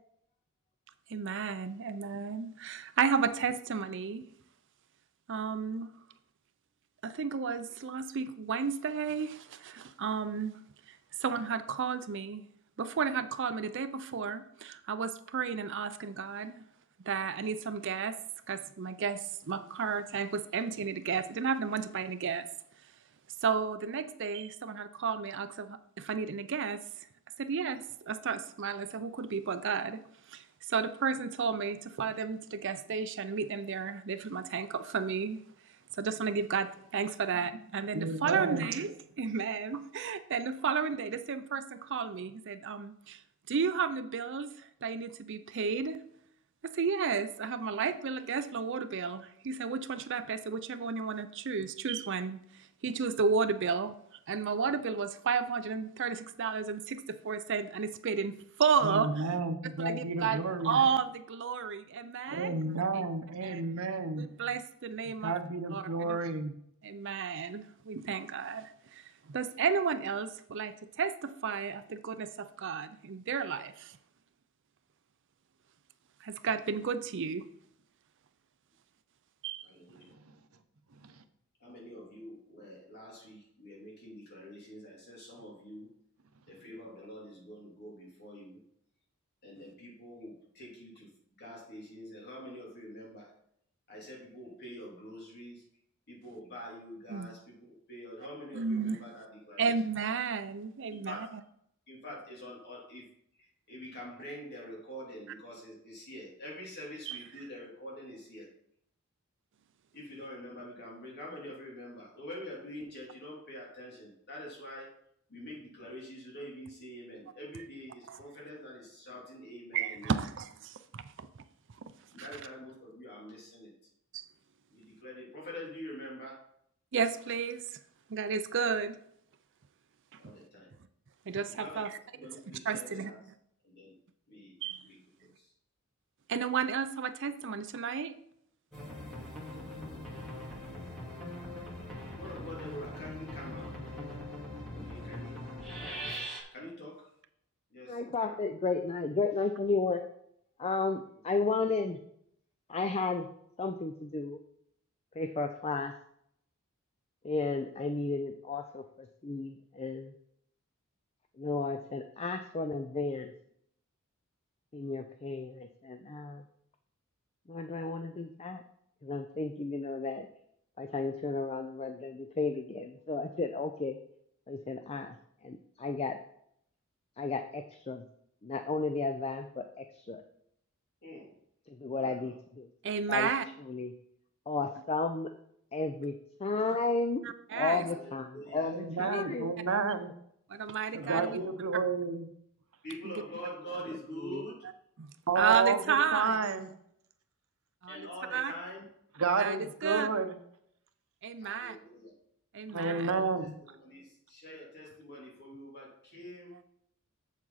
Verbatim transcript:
Amen. Amen. I have a testimony. Um, I think it was last week, Wednesday. Um, someone had called me. Before they had called me the day before, I was praying and asking God that I need some gas because my gas, my car tank was empty. I needed gas. I didn't have the money to buy any gas. So the next day, someone had called me, asked if I need any gas. I said yes. I started smiling. I said, who could it be but God? So the person told me to follow them to the gas station, meet them there. They filled my tank up for me. So I just want to give God thanks for that. And then the amen. following day, amen. Then the following day, the same person called me. He said, um, do you have the bills that you need to be paid? I said, yes, I have my light bill, a gas bill, a water bill. He said, which one should I pay? I said, whichever one you want to choose, choose one. He chose the water bill. And my water bill was five hundred thirty-six dollars and sixty-four cents, and it's paid in full. Amen. That's why I give God glory. all the glory. Amen. Amen. Amen. We bless the name God of the Lord. Glory. Amen. We thank God. Does anyone else would like to testify of the goodness of God in their life? Has God been good to you? How many of you were last week we were making declarations? I said some of you, the favor of the Lord is going to go before you, and then people will take you to gas stations. And how many of you remember? I said people will pay your groceries, people will buy you gas, people will pay your. How many of you remember that declaration? Amen. Amen. In fact, in fact it's on, on if if we can bring the recording because it's, it's here. Every service we do, the recording is here. If you don't remember, we can bring. How many of you remember? So when we are doing church, you don't pay attention. That is why we make declarations. You don't even say amen. Every day is confident that is shouting amen. That is why most of you are missing it. We declare it. Prophetess, do you remember? Yes, please. God is good. All the time. We just have our faith and trust in Him. And then we, we close. Anyone else have a testimony tonight? Yes. Hi, Prophet. Great night. Great night, everyone. Um, I wanted, I had something to do, pay for a class, and I needed it also for seed. And the Lord said, ask for an advance in your paying. I said, uh, why do I want to do that? Because I'm thinking, you know, that by the time you turn around, the rent's going to be paid again. So I said, okay. So he said, ask. And I got I got extra, not only the advance, but extra mm. to do what I need to do. Amen. That is truly awesome every time, yes. all the time, all the time. Amen. What a mighty God we serve. People of God, God is good all, all the time. All and the all time. the time, God, God is good. good. Amen. Amen. Amen. Please share your testimony for we overcame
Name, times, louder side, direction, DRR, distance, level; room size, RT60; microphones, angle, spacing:
voice 1, 1.1-4.3 5.3-5.9 7.0-10.6 10.9-12.4 12.8-16.6 17.1-18.2 18.5-22.5 23.4-26.8 27.4-30.0 30.3-35.4 35.9-43.2 43.5-46.0 46.6-54.0 54.3-59.4 59.8-62.5 63.4-63.6 64.2-65.3 65.7-66.2 66.8-74.0 76.2-77.4 79.4-79.7 97.1-97.3 98.5-99.0 99.6-101.3 107.1-107.2 118.1-118.2 119.7-121.3 122.2-122.3 124.1-124.3 126.9-127.8 128.1-129.0 131.3-131.9 132.7-133.1 134.6-134.8 136.3-138.1 182.8-183.4 187.2-187.9 189.1-189.2 190.5-191.4 195.0-195.1 195.4-196.4 197.8-198.0 198.3-198.5 199.4-200.1 201.2-201.8 202.5-203.1, right 6 dB, 60° right, 12 dB, 0.5 m, -32 dB
voice 2, 37.9-38.8 58.8-60.8 62.3-64.3 65.2-66.5 188.6-190.1 190.9-192.3 195.3-196.7 199.2-200.4 202.7-203.5, right 4 dB, 85° right, 9 dB, 0.8 m, -31 dB
voice 3, 79.6-80.1 81.6-85.9 86.5-88.6 89.4-93.3 93.9-95.6 96.1-99.7 101.1-101.4 101.9-108.5 109.9-114.9 115.3-120.2 122.1-123.7 124.7-126.4 130.2-130.7 131.5-131.9 132.2-133.1 133.6-134.0 134.3-134.6 134.8-135.0 135.4-135.5 142.1-143.8 144.7-145.4 146.5-147.1 147.7-148.4 181.0-181.4 181.9-182.4 187.8-188.8 191.0-191.5 192.8-194.7 197.9-198.8 201.4-202.1 203.1-206.6, equal, 50° left, -3 dB, 3.1 m, -46 dB
sound 1, 138.7-146.4, left 1 dB, ahead, 2.4 m, -41 dB
voice 4, 147.9-150.0 150.6-152.0 152.7-153.3 153.6-154.4 155.2-155.9 157.2-160.1 161.4-163.3 164.7-166.4 167.5-168.6 169.0-170.3 170.8-174.0 174.5-175.2 175.4-176.2 177.2-178.0 178.4-180.2 181.7-182.7 183.1-183.3 183.7-183.9 184.5-185.3 185.7-186.1 186.4-187.2 187.5-189.5 191.1-191.3 194.2-194.4 203.1-203.3, left 3 dB, 30° left, 8 dB, 0.5 m, -33 dB
7.4 x 7.3 x 4.1 m, 0.70 s
head